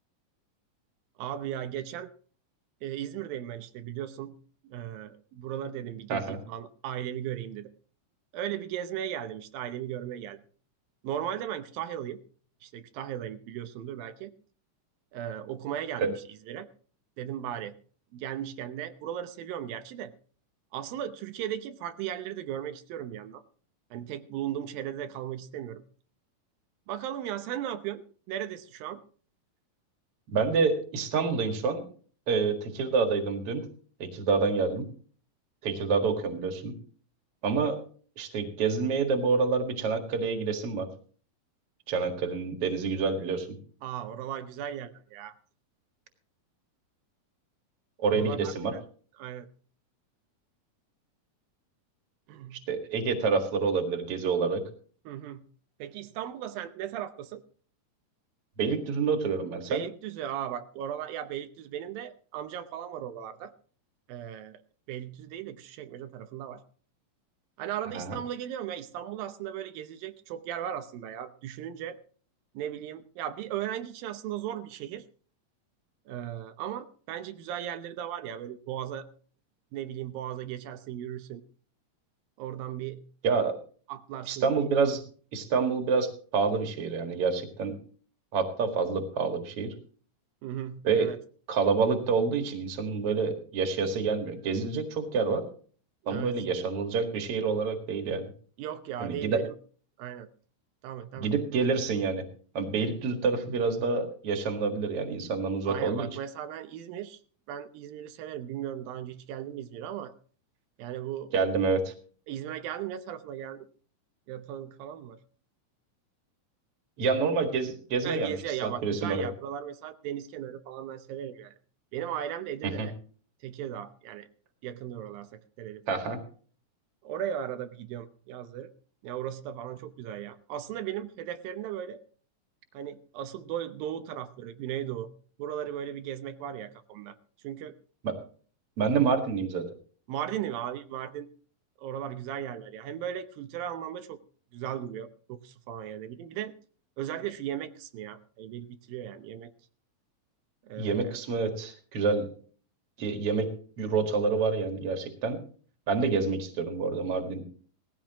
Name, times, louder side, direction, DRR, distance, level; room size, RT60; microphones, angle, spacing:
voice 1, 1.2-2.1 2.8-4.4 4.6-7.7 8.3-10.4 11.0-12.2 12.6-14.3 15.1-16.7 17.2-17.7 18.1-20.1 20.7-23.4 23.9-25.8 26.9-29.0 43.8-45.3 48.1-48.8 49.2-49.5 52.3-52.7 55.1-55.4 55.8-57.4 59.7-63.5 64.1-64.6 64.9-66.6 67.6-72.0 72.5-75.1 76.1-79.1 79.7-81.4 82.4-83.0 83.9-84.7 90.4-91.2 96.0-96.4 98.6-99.5 100.0-100.3 100.8-101.3 105.7-107.2 107.5-110.1 110.8-111.3 112.3-113.7 114.3-115.2 118.0-121.6 121.9-122.9 123.4-124.3 124.6-126.0 127.0-128.7 129.0-132.0 132.7-135.1 135.4-137.2 137.4-137.8 140.1-141.3 141.8-144.2 144.5-146.5 147.0-149.5 150.6-151.2, right 10 dB, 90° right, 9 dB, 2.7 m, -37 dB
voice 2, 30.3-31.9 32.3-33.7 34.0-34.9 35.6-36.8 37.4-37.8 38.2-40.9 41.9-43.6 48.0-48.7 52.7-54.6 58.6-59.8 67.9-68.2 83.2-83.6 84.3-85.0 85.3-87.8 88.3-89.7 90.8-91.1 91.5-95.4 96.1-98.3 99.0-99.4 101.2-102.2 102.5-106.1 111.3-111.9 117.0-118.4 118.6-119.3 122.8-122.9 125.9-126.2 138.0-138.2 138.8-139.7 150.7-152.3 153.0-153.5 153.8-155.4 155.9-157.4, right 4 dB, 50° right, 6 dB, 2.5 m, -27 dB
18.5 x 15.0 x 3.0 m, 0.43 s
omnidirectional pair, 4.0 m